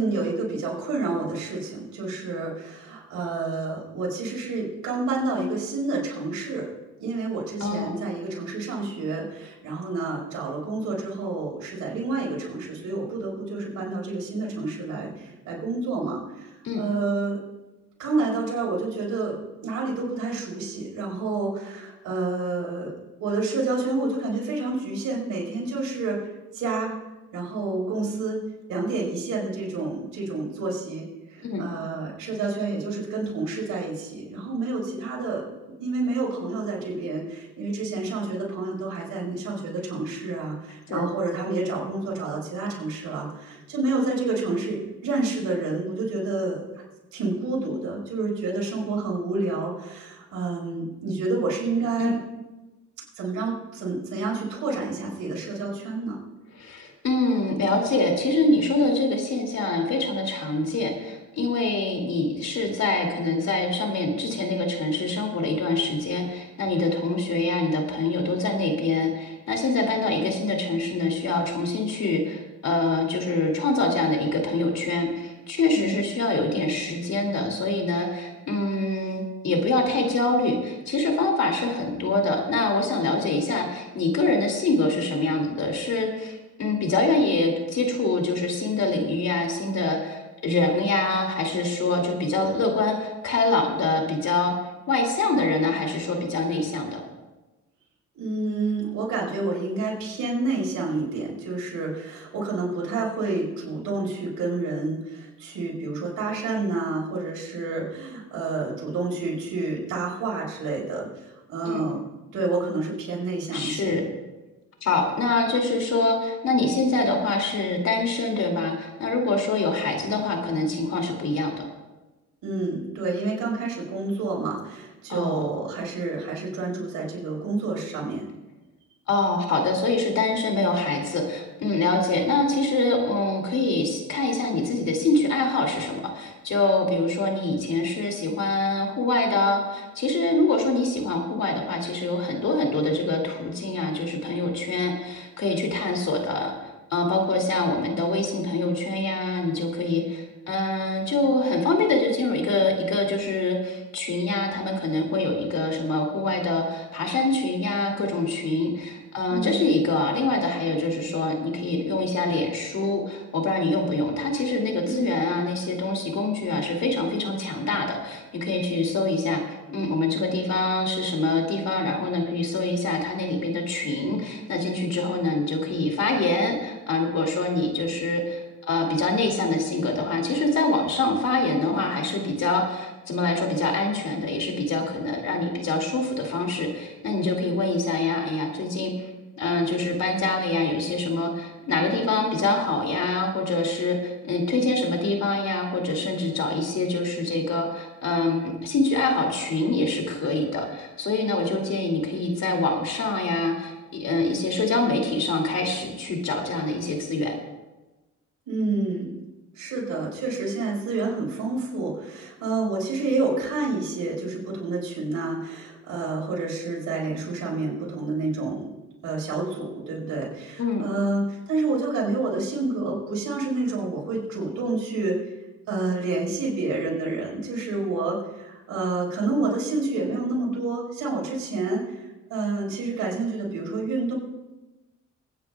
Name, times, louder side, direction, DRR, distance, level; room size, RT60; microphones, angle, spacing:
voice 1, 0.0-6.7 7.0-17.4 18.0-19.4 19.6-22.9 23.2-26.9 27.3-28.4 28.7-35.5 35.8-44.8 45.0-46.8 47.1-52.2 53.1-56.2 75.7-76.0 98.1-112.0 112.3-114.1 122.4-128.3 159.3-159.6 164.8-165.0 208.5-209.1 209.5-218.7 219.0-225.2 225.7-234.1, right 3 dB, 90° right, -3 dB, 4.6 m, -29 dB
voice 2, 7.6-7.9 16.6-16.8 31.4-31.6 40.9-41.0 52.0-52.1 56.6-94.5 94.9-97.0 111.6-111.8 113.5-114.0 114.8-121.7 125.1-125.4 129.1-189.1 189.4-207.4 220.6-220.8, left 3 dB, 60° left, 2 dB, 2.6 m, -25 dB
28.5 x 9.6 x 2.3 m, 1.1 s
cardioid pair, 90°, 30 cm